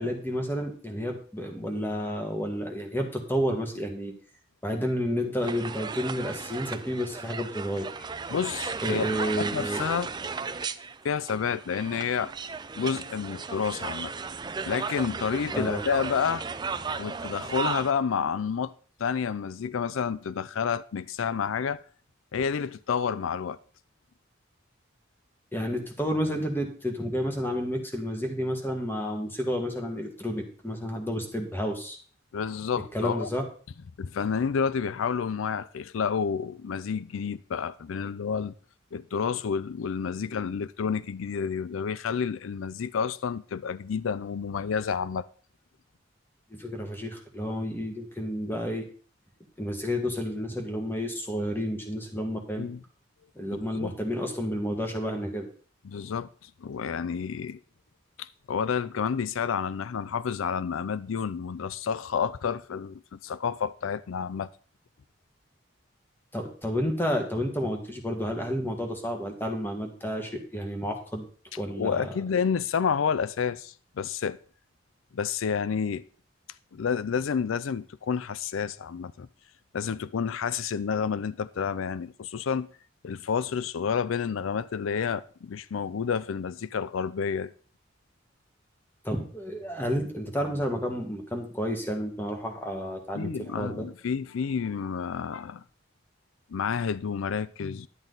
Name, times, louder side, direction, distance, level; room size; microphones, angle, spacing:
voice 1, 0.0-4.1 4.6-7.9 8.8-9.8 15.5-15.8 25.5-32.0 32.9-33.4 40.3-40.4 46.5-48.9 49.6-52.7 53.3-55.5 66.3-71.2 71.6-72.1 89.0-93.9, equal, 10° left, 1.7 m, -31 dB
sound 1, 5.4-17.9, right 5 dB, 20° right, 0.4 m, -35 dB
voice 2, 8.3-10.1 11.0-12.3 12.8-14.1 14.7-16.4 17.0-18.7 19.0-21.8 22.3-23.6 32.3-33.3 34.0-38.5 38.9-45.3 52.6-52.8 53.5-53.9 55.8-57.6 58.2-64.5 71.8-74.4 75.1-76.0 76.7-79.3 79.7-82.7 83.0-87.5 93.1-95.6 96.5-97.9, left 6 dB, 85° left, 0.4 m, -30 dB
11.0 x 9.0 x 4.0 m
head